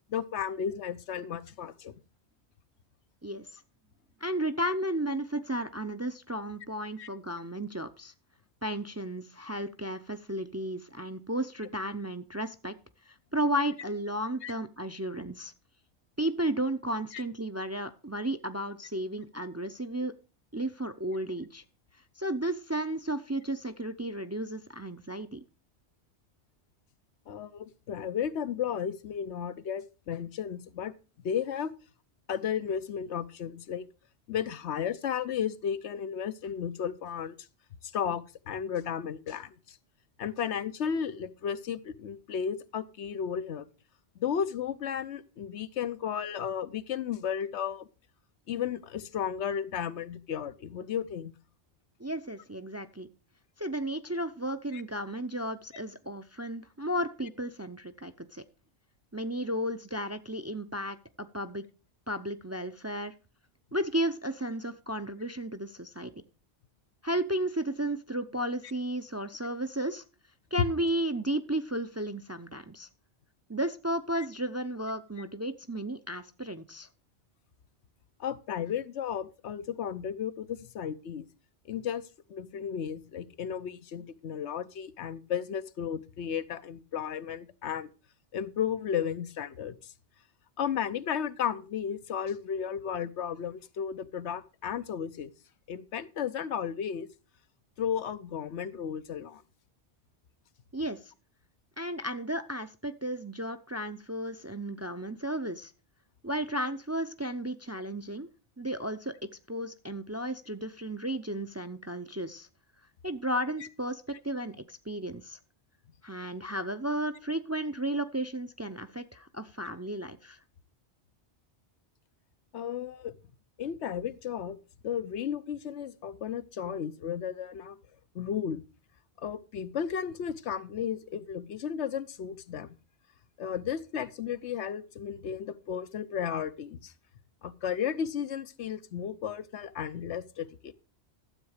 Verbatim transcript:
the family's lifestyle much faster. Yes. And retirement benefits are another strong point for government jobs. Pensions, healthcare facilities, and post retirement respect provide a long term assurance. People don't constantly worry, worry about saving aggressively for old age. So, this sense of future security reduces anxiety. Uh, private employees may not get pensions, but they have other investment options. Like with higher salaries, they can invest in mutual funds, stocks, and retirement plans. And financial literacy pl- plays a key role here. Those who plan, we can call, uh, we can build a even stronger retirement security. What do you think? Yes, yes, exactly. See, the nature of work in government jobs is often more people centric, I could say. Many roles directly impact a public public welfare, which gives a sense of contribution to the society. Helping citizens through policies or services can be deeply fulfilling sometimes. This purpose driven work motivates many aspirants. Uh, private jobs also contribute to the societies in just different ways, like innovation, technology, and business growth create a employment and improve living standards. Uh, many private companies solve real world problems through the product and services. Impact doesn't always through a government rules alone. Yes, and another aspect is job transfers in government service. While transfers can be challenging, they also expose employees to different regions and cultures. It broadens perspective and experience. And however, frequent relocations can affect a family life. Uh, in private jobs, the relocation is often a choice rather than a rule. Uh, people can switch companies if location doesn't suit them. Uh, this flexibility helps maintain the personal priorities. A career decisions feels more personal and less dedicated.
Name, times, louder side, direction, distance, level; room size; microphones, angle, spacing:
voice 1, 0.1-2.0 7.0-7.1 14.4-14.5 17.1-17.2 27.3-30.9 31.2-31.7 32.3-33.9 34.3-37.3 37.8-39.8 40.2-43.7 44.2-47.9 48.5-51.3 54.7-54.8 74.2-74.3 78.2-81.3 81.6-82.0 82.3-87.9 88.3-89.9 90.6-95.3 95.7-97.1 97.8-99.4 122.5-123.2 123.6-124.6 124.8-127.8 128.1-128.6 129.2-132.8 133.4-136.9 137.4-140.7, left 8 dB, 85° left, 1.1 m, -34 dB
voice 2, 3.2-3.6 4.2-8.1 8.6-12.7 13.1-15.5 16.2-20.1 20.5-21.6 22.2-25.4 52.0-53.1 53.6-58.4 59.1-61.6 62.1-63.1 63.7-66.1 67.0-70.0 70.5-72.9 73.5-76.9 100.7-101.1 101.8-105.7 106.2-108.3 108.6-112.5 113.0-115.4 116.0-120.4, right 1 dB, 20° right, 0.4 m, -33 dB
12.5 x 8.0 x 4.9 m
omnidirectional pair, 1.1 m